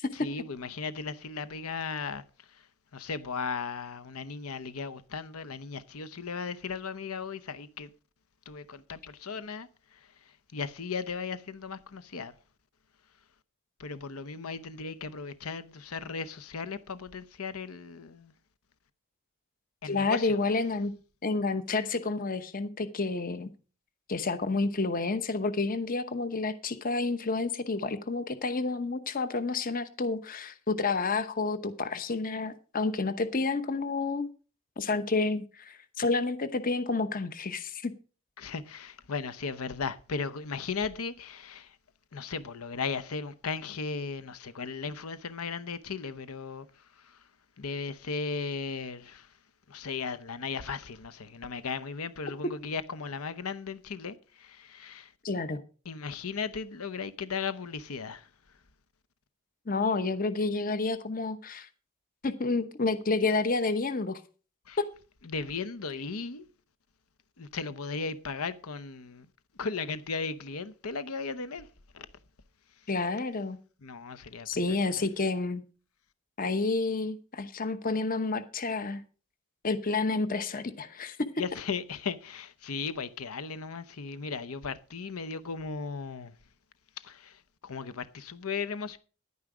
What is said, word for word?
Sí, pues imagínate la, si la pega, no sé, pues a una niña le queda gustando, la niña sí o sí le va a decir a su amiga, hoy sabéis que estuve con tal persona, y así ya te vaya haciendo más conocida. Pero por lo mismo ahí tendría que aprovechar de usar redes sociales para potenciar el, el Claro, negocio. igual engan- engancharse como de gente que, que sea como influencer, porque hoy en día como que las chicas influencer igual como que te ayudan mucho a promocionar tu, tu trabajo, tu página, aunque no te pidan como, o sea, que solamente te piden como canjes. Bueno, sí es verdad, pero imagínate, no sé, pues lográis hacer un canje, no sé cuál es la influencer más grande de Chile, pero debe ser, no sé, ya la Naya Fácil, no sé, que no me cae muy bien, pero supongo que ya es como la más grande en Chile. Claro. Imagínate lográis que te haga publicidad. No, yo creo que llegaría como, me le quedaría debiendo. Debiendo y se lo podríais pagar con, con la cantidad de clientela que vaya a tener. Claro. No, sería Sí, espectacular. así que ahí, ahí estamos poniendo en marcha el plan empresarial. Ya sé. Sí, pues hay que darle nomás. Sí, mira, yo partí, me dio como. Como que partí súper emocionado.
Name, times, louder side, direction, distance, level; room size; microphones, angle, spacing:
voice 1, 0.1-2.6 2.9-7.9 8.5-12.3 13.8-18.3 19.8-20.5 38.4-41.8 42.1-47.2 47.6-49.3 49.7-55.1 55.8-58.3 64.7-64.8 65.2-66.5 67.4-69.3 69.6-71.7 71.9-72.1 73.8-75.0 81.4-86.3 87.0-89.0, left 5 dB, 80° left, 0.8 m, -36 dB
voice 2, 19.8-20.9 21.2-23.5 24.1-34.3 34.8-37.9 55.2-55.6 59.7-61.7 62.2-64.2 64.8-64.9 72.9-73.6 74.5-75.6 76.4-79.0 79.6-81.2, left 3 dB, 40° left, 0.9 m, -29 dB
11.0 x 9.5 x 4.9 m
head